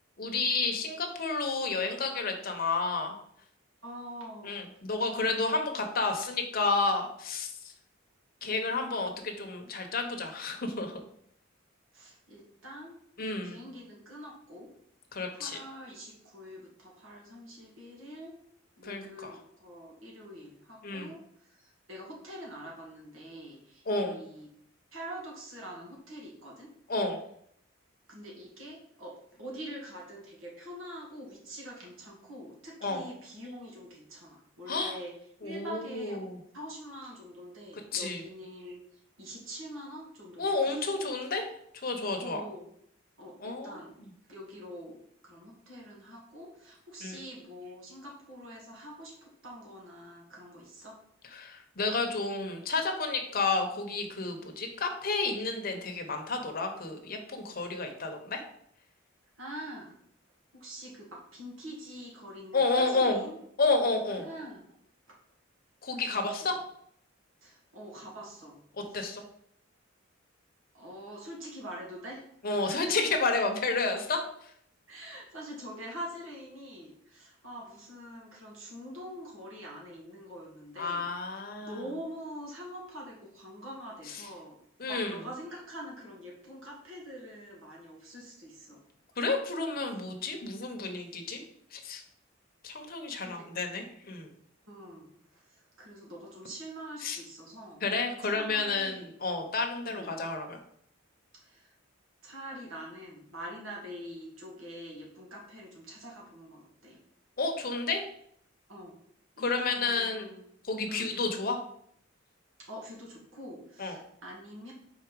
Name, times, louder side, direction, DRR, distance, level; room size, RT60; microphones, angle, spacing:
voice 1, 0.2-3.2 4.4-7.5 8.4-11.0 13.2-13.6 15.1-15.6 18.8-19.4 20.8-21.1 23.9-24.2 26.9-27.2 32.8-33.0 34.7-35.0 35.4-36.4 37.9-38.2 40.4-41.5 41.8-42.4 43.4-44.1 47.0-47.2 51.3-58.4 62.5-63.2 63.6-64.3 65.8-66.5 68.9-69.2 72.4-74.2 80.8-81.8 84.1-84.3 84.8-85.2 89.2-91.4 91.7-92.0 92.6-94.3 97.0-97.2 97.8-100.6 107.4-108.0 109.4-110.3 110.6-111.6 113.8-114.0, left 3 dB, 45° left, 4 dB, 0.9 m, -31 dB
voice 2, 3.8-4.5 11.9-14.7 15.3-18.3 18.8-24.5 24.9-26.7 28.1-35.1 35.4-36.2 36.5-38.8 39.2-40.9 42.2-42.7 43.2-43.9 44.3-45.0 45.2-51.0 59.4-59.9 60.5-63.4 64.2-64.8 65.1-65.2 66.1-66.6 67.4-68.6 68.9-69.0 70.7-73.0 74.0-74.1 74.9-84.6 84.9-88.8 93.2-93.5 94.7-97.8 98.2-99.1 99.9-100.2 101.4-101.7 102.2-107.0 108.7-109.0 109.4-110.4 110.9-111.1 112.7-114.7, equal, 80° right, -2 dB, 2.1 m, -45 dB
4.9 x 4.3 x 4.6 m, 0.68 s
head